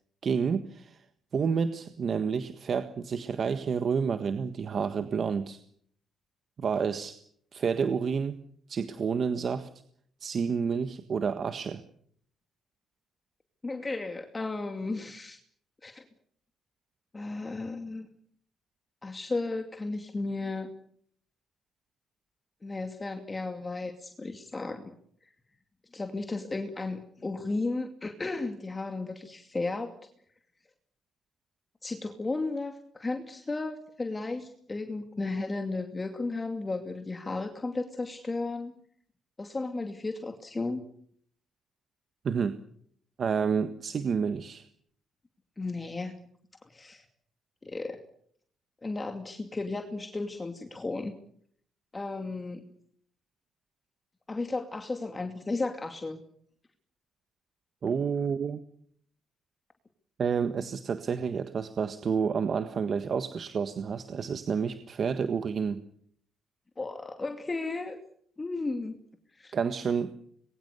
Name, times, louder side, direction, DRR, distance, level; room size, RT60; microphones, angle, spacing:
voice 1, 0.2-1.0 1.3-5.6 6.6-7.2 7.5-8.4 8.7-9.7 10.2-11.8 42.2-42.6 43.2-44.6 57.8-58.6 60.2-65.8 69.5-70.1, right 6 dB, 50° right, 10 dB, 1.5 m, -29 dB
voice 2, 13.6-15.4 15.8-16.1 17.1-18.1 19.0-20.7 22.6-24.9 25.9-29.9 31.8-38.8 39.4-40.8 45.6-46.2 46.6-47.1 47.6-48.0 48.8-51.2 51.9-52.7 54.3-56.2 66.8-68.0 68.4-69.0 69.3-69.5, left 3 dB, 25° left, 6 dB, 2.5 m, -34 dB
26.0 x 22.0 x 6.8 m, 0.64 s
cardioid pair, 90°, 0 cm